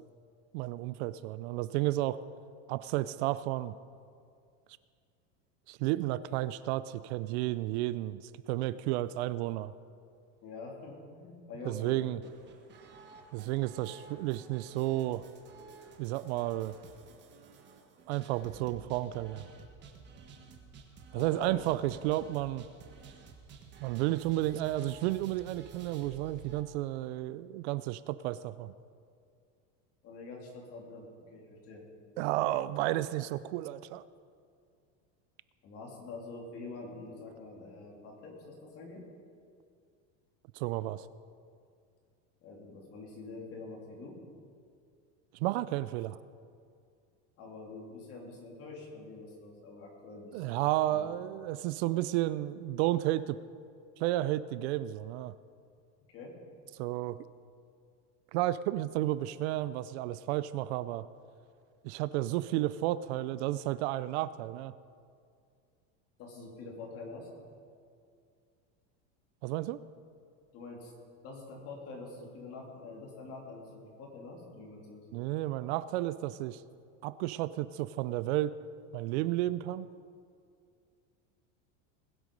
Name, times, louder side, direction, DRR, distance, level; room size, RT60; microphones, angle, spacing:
voice 1, 0.5-2.2 2.7-3.7 5.7-9.7 11.7-12.2 13.3-15.2 16.0-16.8 18.1-19.5 21.1-22.6 23.8-28.7 32.2-34.0 40.5-41.1 45.4-46.2 50.3-53.4 54.0-55.3 56.8-57.2 58.3-61.1 61.8-64.7 69.4-69.8 75.1-76.6 77.0-78.5 78.9-79.9, right 15 dB, 65° right, 16 dB, 0.5 m, -32 dB
voice 2, 10.4-12.0 21.1-21.6 30.0-31.8 35.6-39.0 42.4-44.2 46.0-46.1 47.4-50.4 50.9-51.1 56.1-56.3 66.2-67.3 70.5-70.9 71.2-75.0, left 3 dB, 40° left, 0 dB, 3.1 m, -46 dB
sound 1, 12.2-26.6, right 5 dB, 30° right, 1.4 m, -53 dB
20.5 x 8.0 x 5.3 m, 2.3 s
supercardioid pair, 155°, 36 cm